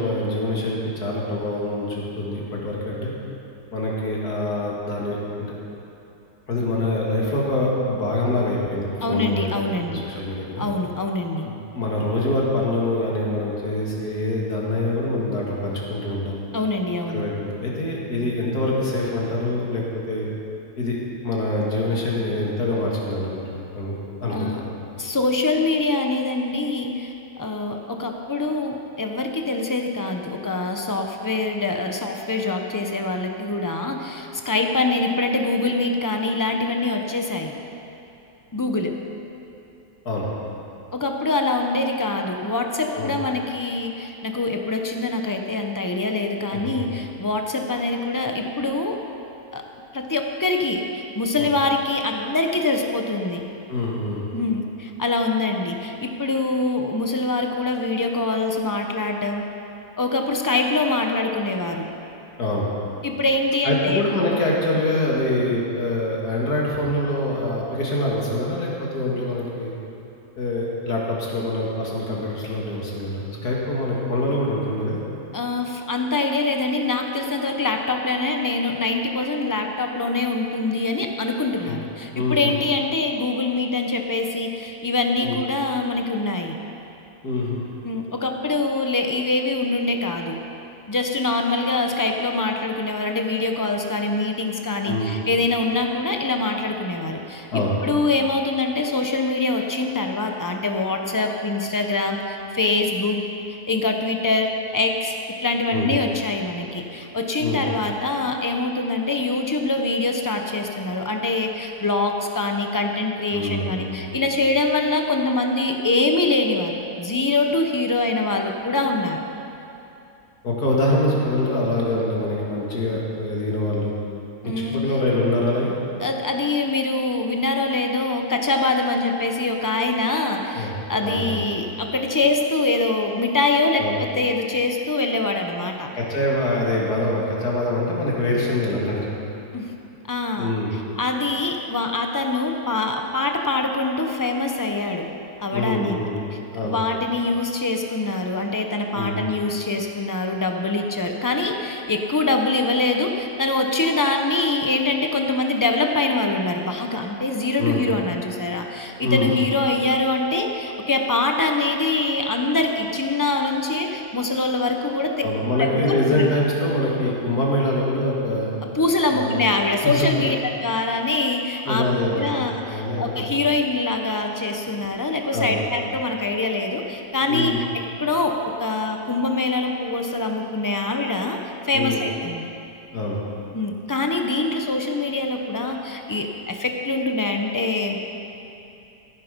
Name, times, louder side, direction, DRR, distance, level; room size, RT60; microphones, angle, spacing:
voice 1, 0.0-3.1 3.7-5.6 6.5-9.6 9.9-10.7 11.4-16.4 17.1-20.3 20.8-21.0 21.2-23.4 23.7-24.6 40.1-40.3 42.9-43.2 46.5-46.9 51.4-51.5 53.7-54.3 62.4-62.7 63.6-69.7 70.4-75.0 81.6-81.8 82.1-82.5 85.2-85.4 87.2-87.7 94.8-95.2 97.5-97.8 105.7-105.9 107.4-107.7 113.3-113.9 120.4-124.0 124.6-125.8 130.6-130.8 131.0-131.5 133.8-134.0 135.9-139.2 140.4-140.7 145.5-146.2 146.5-146.8 148.9-149.2 157.6-157.8 159.0-159.3 165.2-168.5 169.1-169.4 169.8-170.3 171.6-172.4 172.7-173.3 175.3-175.7 177.3-177.6 181.7-182.0 182.9-183.2, left 1 dB, 75° left, -4 dB, 2.7 m, -24 dB
voice 2, 9.0-10.0 10.6-11.5 16.5-17.2 24.3-24.6 25.0-37.6 38.5-38.9 40.9-49.0 49.5-49.6 49.9-53.4 54.3-59.4 60.0-61.9 63.0-64.0 75.3-86.6 87.8-90.4 90.9-103.2 103.7-119.2 124.4-124.8 126.0-135.9 139.5-139.7 140.1-140.5 141.0-145.1 145.4-146.0 146.6-165.1 165.6-166.3 168.6-171.8 172.1-182.5 183.5-188.0, left 3 dB, 20° left, 3 dB, 0.6 m, -24 dB
15.0 x 10.0 x 5.3 m, 2.8 s
omnidirectional pair, 1.7 m